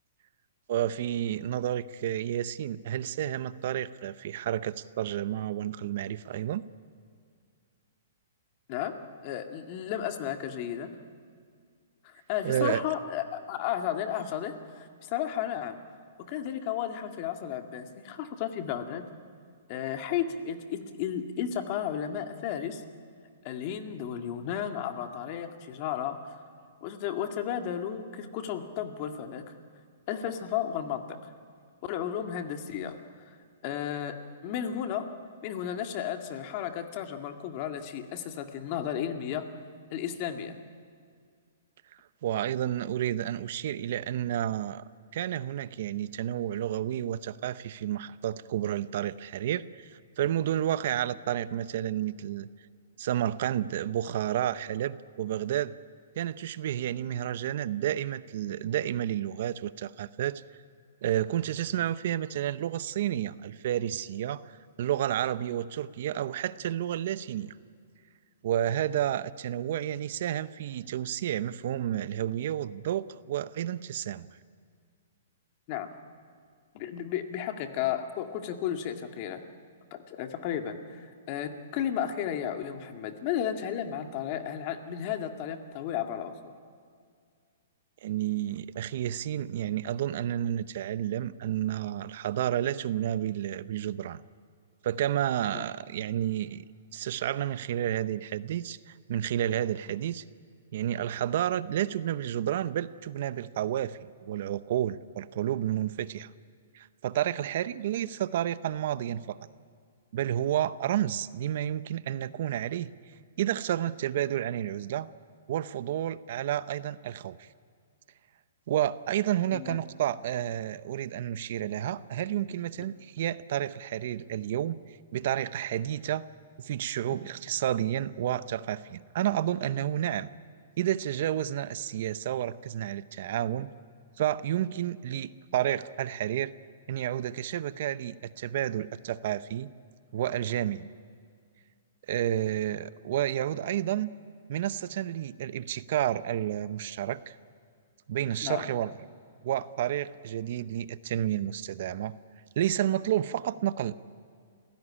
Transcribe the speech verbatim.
وفي نظرك ياسين، هل ساهم الطريق في حركة الترجمة ونقل المعرفة أيضا؟ نعم. آه، لم أسمعك جيدا. أنا في آه، صراحة أعتذر أعتذر بصراحة نعم. وكان ذلك واضحا في العصر العباسي خاصة في بغداد، آه، حيث ات- ات- التقى علماء فارس الهند واليونان عبر طريق تجارة، وتت- وتبادلوا ك- كتب الطب والفلك، الفلسفة والمنطق، والعلوم الهندسية. آه، من هنا من هنا نشأت حركة الترجمة الكبرى التي أسست للنهضة العلمية الإسلامية. وأيضا أريد أن أشير إلى أن كان هناك يعني تنوع لغوي وثقافي في المحطات الكبرى لطريق الحرير. فالمدن الواقعة على الطريق مثلا مثل سمرقند، بخارى، حلب وبغداد كانت تشبه يعني مهرجانات دائمة دائمة للغات والثقافات. آه، كنت تسمع فيها مثلا اللغة الصينية، الفارسية، اللغة العربية والتركية، أو حتى اللغة اللاتينية. وهذا التنوع يعني ساهم في توسيع مفهوم الهوية والذوق وأيضا التسامح. نعم. ب- ب- بحقيقة قلت كل شيء تقريبا. تقريبا. آه، كلمة أخيرة يا يا محمد، ماذا نتعلم عن الطريق عن- عن- من هذا الطريق الطويل عبر العصور؟ يعني أخي ياسين، يعني أظن أننا نتعلم أن الحضارة لا تبنى بال- بالجدران. فكما نعم. يعني استشعرنا من خلال هذه الحديث من خلال هذا الحديث، يعني الحضارة لا تبنى بالجدران بل تبنى بالقوافل والعقول والقلوب المنفتحة. فطريق الحرير ليس طريقا ماضيا فقط، بل هو رمز لما يمكن أن نكون عليه إذا اخترنا التبادل عن العزلة والفضول على أيضا الخوف. وأيضا هناك نعم. نقطة آه، أريد أن نشير لها. هل يمكن مثلا إحياء طريق الحرير اليوم بطريقة حديثة تفيد الشعوب اقتصاديا وثقافيا؟ أنا أظن أنه نعم. إذا تجاوزنا السياسة وركزنا على التعاون، فيمكن لطريق الحرير أن يعود كشبكة للتبادل الثقافي والجامعي، آه، ويعود أيضا منصة للابتكار المشترك بين الشرق نعم. والغرب، وطريق جديد للتنمية المستدامة. ليس المطلوب فقط نقل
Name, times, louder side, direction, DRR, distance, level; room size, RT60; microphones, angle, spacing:
voice 1, 0.7-6.6 12.4-12.8 42.2-44.8 45.1-49.9 50.2-52.5 53.0-55.7 56.2-60.4 61.0-67.5 68.4-74.3 88.0-94.2 94.8-96.6 96.9-100.2 100.7-106.3 106.7-109.4 110.1-112.9 113.4-115.1 115.5-117.5 118.7-124.8 125.1-126.2 126.6-130.3 130.8-133.7 134.2-136.5 136.9-139.7 140.1-140.9 142.1-144.1 144.5-147.4 148.1-148.9 149.4-152.1 152.6-153.9, right 11 dB, 55° right, 16 dB, 0.7 m, -30 dB
voice 2, 9.2-11.0 12.0-15.8 16.2-19.1 19.7-22.8 23.4-26.2 26.8-29.5 30.1-31.2 31.8-33.0 33.3-33.4 33.6-34.2 34.4-35.1 35.4-39.5 39.9-40.6 75.7-75.9 76.7-79.4 79.9-86.5 95.5-95.6 119.5-119.8 148.4-148.6, left 9 dB, 40° left, 6 dB, 2.0 m, -33 dB
28.0 x 16.0 x 9.9 m, 2.2 s
hypercardioid pair, 145°, 0 cm